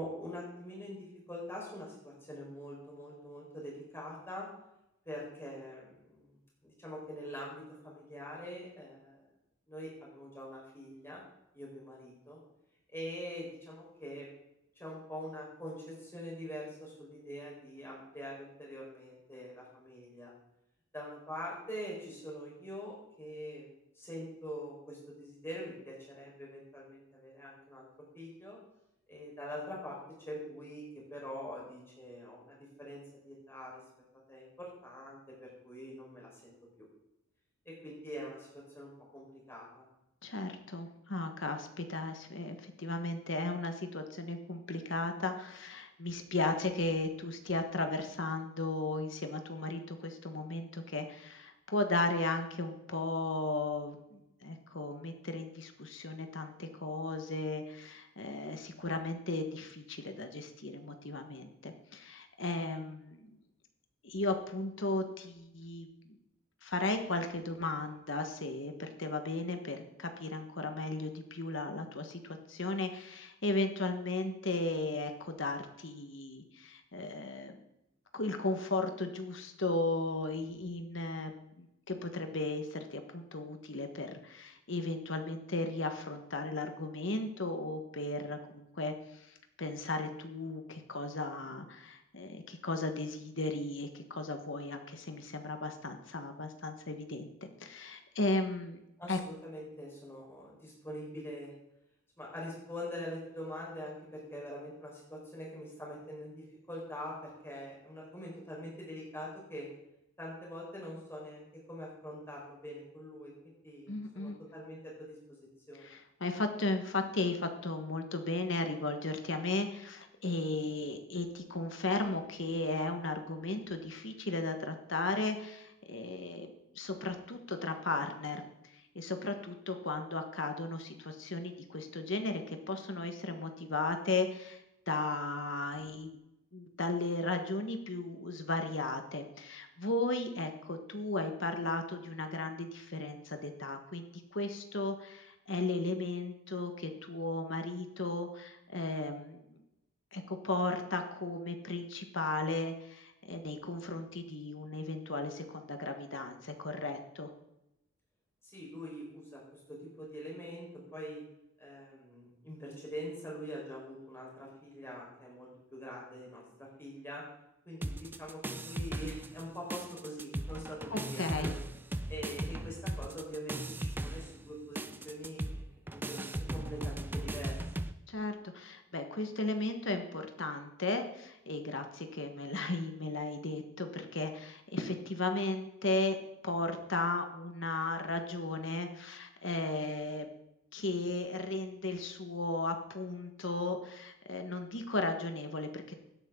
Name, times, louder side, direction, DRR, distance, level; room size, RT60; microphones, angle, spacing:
voice 1, 0.0-4.5 5.0-9.2 9.7-11.2 11.5-12.4 12.9-14.3 14.8-20.3 20.9-23.7 23.9-27.8 28.1-28.6 29.1-30.8 31.1-33.8 34.3-36.9 37.6-39.9 99.0-101.5 102.2-109.7 110.2-115.2 115.7-115.9 158.4-161.2 161.6-167.2 167.7-171.6 172.1-175.4 175.7-177.6, equal, 10° left, -3 dB, 4.5 m, -44 dB
voice 2, 40.2-63.3 64.0-65.9 66.6-77.6 78.1-89.3 89.6-98.8 99.1-99.2 113.9-114.4 115.8-126.5 126.7-128.4 128.9-134.6 134.9-136.2 136.5-144.0 144.3-149.6 150.1-157.3 170.9-171.5 178.1-186.2 186.4-190.3 190.7-195.9, left 2 dB, 65° left, 6 dB, 1.4 m, -35 dB
sound 1, 167.8-169.4 169.7-177.9, right 1 dB, 10° right, 0.5 m, -38 dB
16.5 x 9.8 x 3.8 m, 0.87 s
head